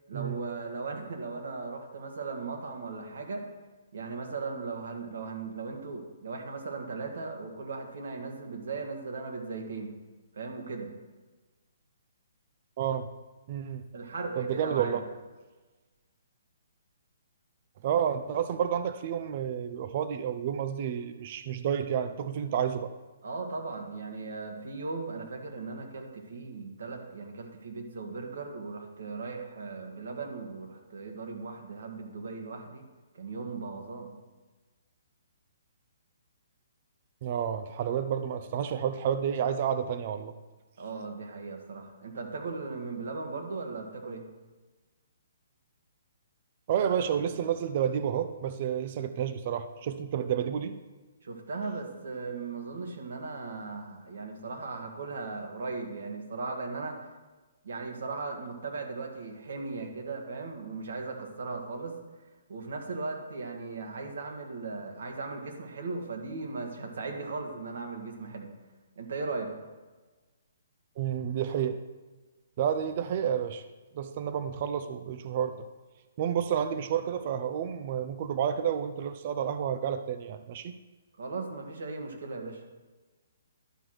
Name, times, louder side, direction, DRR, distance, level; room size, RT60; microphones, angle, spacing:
voice 1, 0.1-3.4 3.9-9.9 10.3-10.9 13.9-15.0 23.2-32.8 33.1-34.2 40.8-44.2 51.2-57.0 57.6-61.9 62.5-68.5 69.0-69.5 81.2-82.6, right 4 dB, 70° right, 3 dB, 1.9 m, -37 dB
voice 2, 12.8-13.1 13.5-13.8 14.4-15.0 17.8-22.9 37.2-40.3 46.7-50.7 71.0-71.8 72.6-73.6 73.9-75.6 76.2-80.7, right 8 dB, 40° right, 9 dB, 0.6 m, -30 dB
11.5 x 4.9 x 6.1 m, 1.2 s
hypercardioid pair, 155°, 0 cm